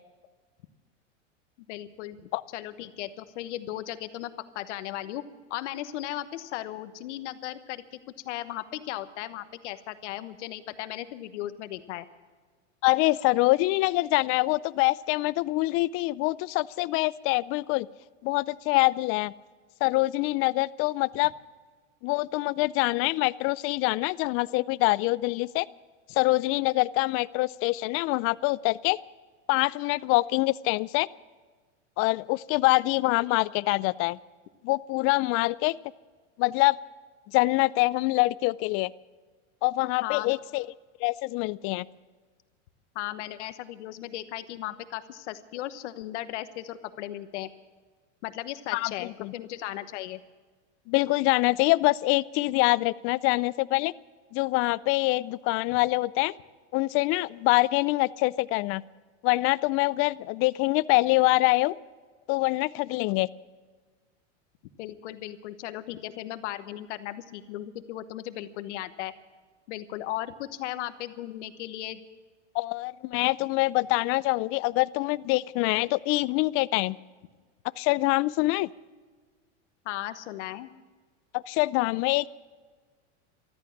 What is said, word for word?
बिल्कुल। चलो ठीक है, तो फिर ये दो जगह तो मैं पक्का जाने वाली हूँ। और मैंने सुना है वहाँ पे सरोजनी नगर करके कुछ है, वहाँ पे क्या होता है, वहाँ पे कैसा क्या है, मुझे नहीं पता है, मैंने तो वीडियोस में देखा है। अरे सरोजनी नगर जाना है, वो तो बेस्ट है, मैं तो भूल गई थी, वो तो सबसे बेस्ट है, बिल्कुल। बहुत अच्छा याद दिलाया। सरोजनी नगर तो मतलब वो तुम अगर जाना है मेट्रो से ही जाना, जहां से भी जा रही हो दिल्ली से, सरोजनी नगर का मेट्रो स्टेशन है, वहां पे उतर के पांच मिनट वॉकिंग डिस्टेंस है, और उसके बाद ही वहां मार्केट आ जाता है। वो पूरा मार्केट मतलब जन्नत है हम लड़कियों के लिए। और वहां पे हाँ। एक से एक ड्रेसेस मिलती हैं। हाँ, मैंने ऐसा वीडियोस में देखा है कि वहाँ पे काफी सस्ती और सुंदर ड्रेसेस और कपड़े मिलते हैं। मतलब ये हाँ सच है, तो बिल्कुल। फिर मुझे जाना चाहिए। बिल्कुल जाना चाहिए, बस एक चीज याद रखना जाने से पहले, जो वहां पे ये दुकान वाले होते हैं उनसे ना बार्गेनिंग अच्छे से करना, वरना तुम्हें अगर देखेंगे पहली बार आए हो तो वरना ठग लेंगे। बिल्कुल बिल्कुल, चलो ठीक है, फिर मैं बार्गेनिंग करना भी सीख लूंगी, क्योंकि वो तो मुझे बिल्कुल नहीं आता है। बिल्कुल। और कुछ है वहाँ पे घूमने के लिए? और मैं तुम्हें बताना चाहूंगी, अगर तुम्हें देखना है तो इवनिंग के टाइम अक्षरधाम सुना है? हाँ, सुना है। अक्षरधाम में एक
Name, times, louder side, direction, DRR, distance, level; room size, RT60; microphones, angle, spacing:
voice 1, 1.7-5.2 5.5-7.8 8.2-12.0 40.0-40.3 42.9-47.5 48.2-50.2 64.8-69.1 69.7-72.0 79.8-80.7, left 14 dB, 70° left, 12 dB, 1.2 m, -36 dB
voice 2, 12.8-17.9 18.2-19.3 19.8-21.3 22.0-25.7 26.1-29.0 29.5-31.1 32.0-34.2 34.6-35.8 36.4-36.8 37.3-38.9 39.6-40.7 41.0-41.9 48.7-49.3 50.9-53.9 54.3-56.3 56.7-58.8 59.2-61.8 62.3-63.3 72.5-77.0 77.8-78.7 81.3-82.3, left 21 dB, 35° left, 19 dB, 0.4 m, -25 dB
14.0 x 13.5 x 7.1 m, 1.4 s
hypercardioid pair, 120°, 37 cm